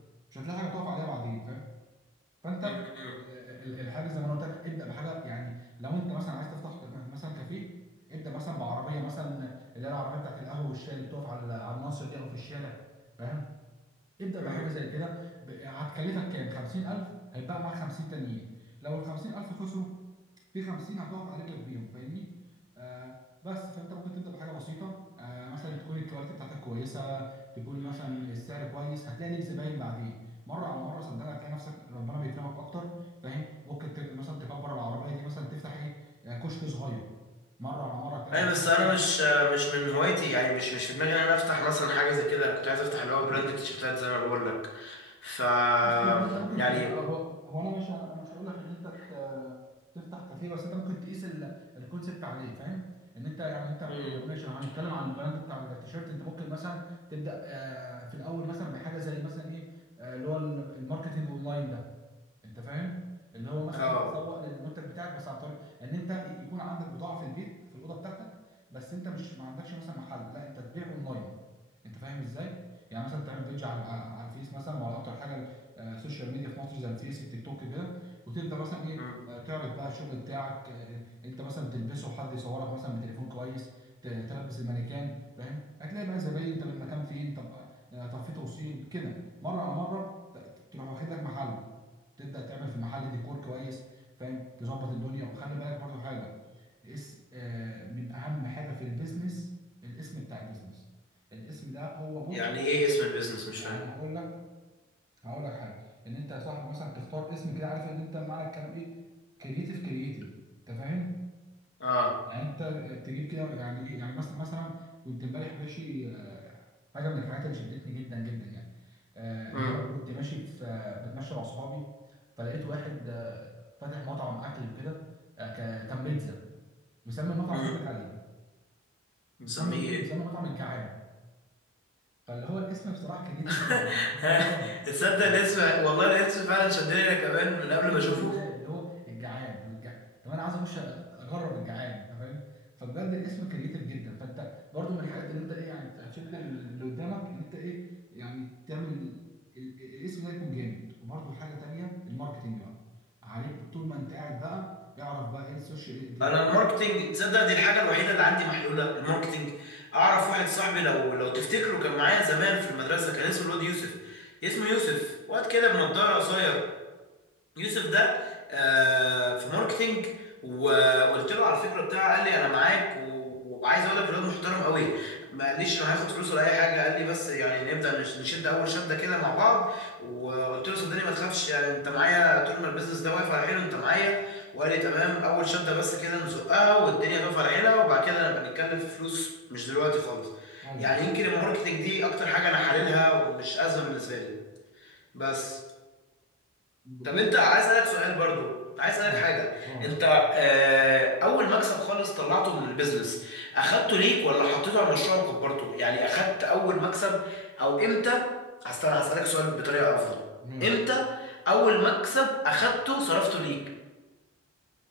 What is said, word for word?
مش هتلاقي حاجه تقف عليها بعدين، فاهم؟ فانت ايوه ايوه. ال- الحاجه زي ما انا قلت لك، ابدا بحاجه يعني. لو انت مثلا عايز تفتح مثلا كافيه، ابدا مثلا بعربيه مثلا، اللي هي العربيه بتاعت القهوه والشاي اللي بتقف على على الناصر دي او في الشارع، فاهم؟ ابدا بحاجه ايوه زي كده. ب- هتكلفك كام؟ خمسين ألف، هيبقى معاك خمسين تانيين. لو ال خمسين ألف خسروا، في خمسين هتقف على رجلك بيهم، فاهمني؟ آه بس فانت ممكن تبدا بحاجه بسيطه، آه مثلا تكون الكواليتي بتاعتك كويسه، تكون مثلا السعر كويس، هتلاقي ليك زباين بعدين. مره على مره صدقني هتلاقي نفسك ربنا بيكرمك اكتر، فاهم؟ ممكن ت- مثلا تكبر العربيه دي، مثلا تفتح ايه، آه، كشك صغير. مره على مره هتلاقي ايوه. بس الموضوع انا مش مش من هوايتي يعني، مش مش في دماغي ان انا افتح مثلا حاجه زي كده. كنت عايز افتح اللي هو براند تيشيرتات زي ما بقول لك. ف بص، هو انت ممكن ت... يعني هو هو انا مش انا مش هقول لك ان انت ت... تفتح كافيه، بس انت ممكن تقيس ال... الكونسيبت عليه، فاهم؟ ان انت يعني انت ب- مم. ماشي، لو هنتكلم عن البراند بتاع التيشيرت، انت ممكن مثلا تبدا آه، في الاول مثلا بحاجه زي مثلا ايه، آه، اللي هو ال- الماركتنج اونلاين ده، انت فاهم؟ اللي هو مثلا اه تسوق للمنتج بتاعك، بس عن طريق ان انت ي- يكون عندك بضاعه في البيت في الاوضه بتاعتك، بس انت مش ما عندكش مثلا محل، لا انت تبيع اونلاين. انت فاهم ازاي؟ يعني مثلا تعمل بيدج على على على الفيس مثلا، وعلى اكتر حاجه آه، سوشيال ميديا في مصر زي الفيس التيك توك كده، وتبدا مثلا ايه، آه، تعرض بقى الشغل بتاعك، آه، انت مثلا تلبسه، حد يصورك مثلا بتليفون كويس، ت- تلبس المانيكان، فاهم؟ هتلاقي بقى زباين، طب المكان فين، طب آه، طب في توصيل كده. مره على مره ت- تروح واخد لك محل، تبدا تعمل في المحل ديكور كويس، فاهم؟ تظبط الدنيا. وخلي بالك برضو حاجه، اس آه من اهم حاجه في البيزنس، الاسم بتاع البيزنس. الاسم ده هو بص، يعني ايه اسم البيزنس؟ مش يعني فاهم. هقول لك هقول لك حاجه، ان انت يا صاحبي مثلا تختار اسم كده، عارف ان انت معنى الكلام ايه، كرييتيف كرييتيف، انت فاهم؟ اه يعني انت تجيب كده يعني ايه، يعني مثلا مثلا كنت امبارح ماشي، آه، حاجه من الحاجات اللي شدتني جدا جدا يعني، آه، اللي هو كنت ماشي في آه، بتمشى مع صحابي، فلقيت واحد آه، فاتح مطعم اكل وكده، آه، ك- كان بيتزا، مسمي المطعم ده امم بالعيد، مسمي مسميه ايه؟ مسمي مطعم الجعان. فاللي هو الاسم بصراحه كريتيف جدا، بجد. تصدق الاسم؟ والله الاسم فعلا شدني انا كمان من قبل ما اقسم اشوفه. بالله اللي هو الجعان، طب الجع... طب انا عايز اخش أ- اجرب الجعان، انت فاهم؟ فبجد الاسم كرييتيف جدا. فانت برضو من الحاجات اللي انت ايه يعني هتشد اللي قدامك، ان انت ايه يعني تعمل ال... ال- الاسم ده يكون جامد. وبرضو حاجه تانية، الماركتينج بقى عليك طول ما انت قاعد بقى، اعرف بقى ايه السوشيال انا دلوقتي. الماركتينج، تصدق دي الحاجه الوحيده اللي عندي محلوله، الماركتينج. اعرف واحد صاحبي، لو لو تفتكروا كان معايا زمان في المدرسه، كان اسمه الواد يوسف. اسمه يوسف، واد كده بنضاره قصير. يوسف ده آه في ماركتينج. وقلت له على الفكره بتاعه، قال لي انا معاك، و- وعايز اقول لك الواد محترم قوي. ما قاليش انه هياخد فلوس ولا اي حاجه، قال لي بس يعني نبدا نش- نشد اول شده كده مع بعض. وقلت له صدقني ما تخافش، يعني انت معايا طول ما البيزنس ده واقف على حيله انت معايا. وقال لي تمام، اول شده بس كده نزقها والدنيا تقف على حيلها، وبعد كده نبقى نتكلم في فلوس، مش دلوقتي خالص. ايوه يعني يمكن الماركتينج دي اكتر حاجه انا حللها ومش ازمه بالنسبه لي. بس. طب انت، بص. عايز اسالك سؤال برضو، عايز اسالك اه حاجه. اه انت آه، اول مكسب خالص طلعته من البيزنس، اخدته ليك ولا حطيته على المشروع وكبرته؟ يعني اخدت اول مكسب، او امتى؟ هستنى هسالك سؤال بطريقه افضل. ماشي. امتى اول مكسب اخدته صرفته ليك؟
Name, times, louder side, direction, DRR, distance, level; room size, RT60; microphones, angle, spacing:
voice 1, 0.3-1.6 2.4-2.8 3.1-7.7 8.1-12.8 13.2-13.5 14.2-20.0 20.5-22.3 22.8-23.2 23.4-30.2 30.5-37.1 37.6-39.3 43.2-43.5 45.8-49.6 49.9-52.9 53.1-61.8 62.4-63.0 63.3-68.3 68.7-71.3 71.8-72.6 72.9-91.6 92.2-96.3 96.8-99.5 99.8-100.8 101.3-102.5 103.6-104.5 105.2-109.0 109.4-110.4 110.7-111.2 112.3-116.6 116.9-121.8 122.4-123.5 123.8-125.0 125.4-126.4 127.0-128.2 129.4-131.0 132.3-134.7 135.2-135.4 137.7-142.4 142.8-149.2 149.5-152.7 153.2-156.8 190.6-190.9 196.8-197.5 199.0-199.3 199.6-200.0 210.4-210.8, equal, 20° right, -1 dB, 1.0 m, -38 dB
voice 2, 38.3-46.2 46.5-46.9 53.9-54.2 63.7-64.1 79.0-79.1 102.3-103.8 111.8-112.1 119.5-119.7 127.5-127.7 129.4-130.0 133.5-134.5 135.0-138.3 156.2-166.6 167.6-194.3 195.1-195.6 197.0-208.2 208.6-210.2 210.6-213.7, left 2 dB, 55° left, 0 dB, 1.3 m, -26 dB
7.8 x 3.8 x 5.7 m, 1.2 s
head